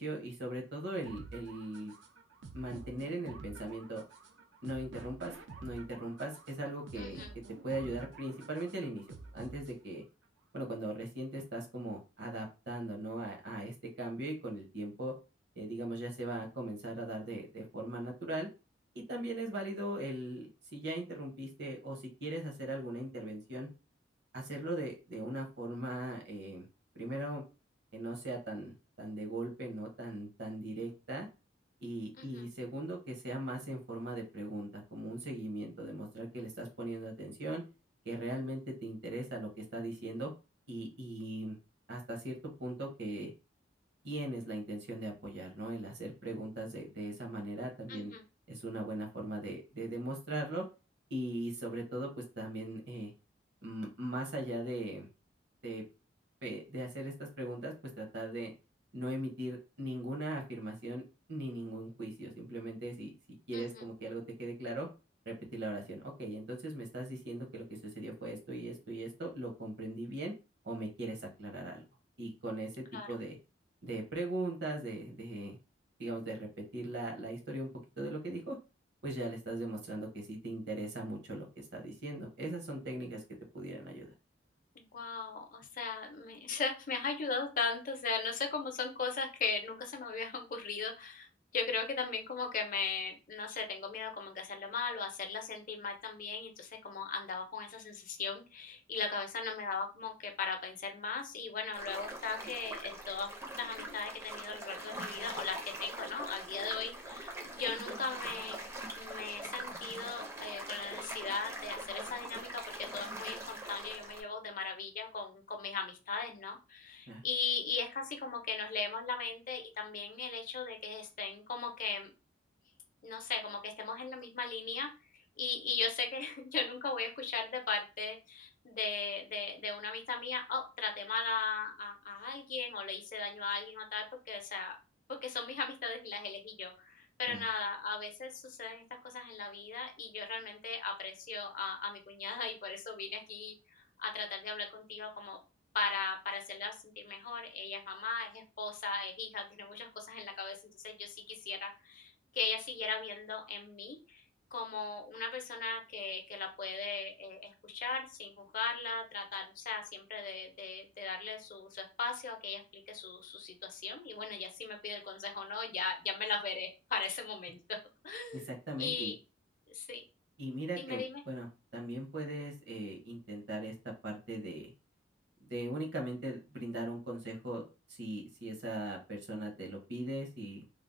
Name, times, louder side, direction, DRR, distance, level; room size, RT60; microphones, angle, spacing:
voice 1, 0.0-1.9 2.5-4.0 4.6-5.3 5.6-7.2 7.6-9.0 9.3-10.0 10.5-15.1 15.6-18.5 18.9-23.7 24.3-26.6 26.9-27.4 27.9-31.3 31.8-37.6 38.0-40.3 40.7-41.6 41.9-43.3 44.0-48.1 48.5-50.6 51.1-53.1 53.6-55.1 55.6-55.8 56.4-58.5 58.9-61.0 61.3-63.1 63.5-64.9 65.3-70.3 70.6-71.8 72.2-73.4 73.8-75.6 76.0-76.5 76.7-77.7 78.0-78.6 79.0-83.2 83.5-84.1 117.1-117.2 137.3-137.4 168.3-169.1 170.4-173.7 174.0-174.7 175.4-177.6 177.9-180.7, right 1 dB, 65° right, 2 dB, 0.9 m, -39 dB
sound 1, 1.0-10.0, right 3 dB, 80° right, 0.4 m, -50 dB
voice 2, 7.0-7.3 32.2-32.5 47.9-48.2 63.5-63.8 72.9-73.1 84.8-91.3 91.5-108.6 109.0-122.1 123.0-124.9 125.4-134.8 135.2-145.4 145.7-150.6 150.8-154.2 154.5-167.8 168.0-168.5 168.8-169.1 169.7-170.0 170.8-171.2, left 5 dB, 45° left, 5 dB, 0.6 m, -38 dB
sound 2, 101.7-114.2, right 1 dB, 15° right, 0.4 m, -43 dB
3.3 x 2.0 x 2.5 m, 0.30 s
head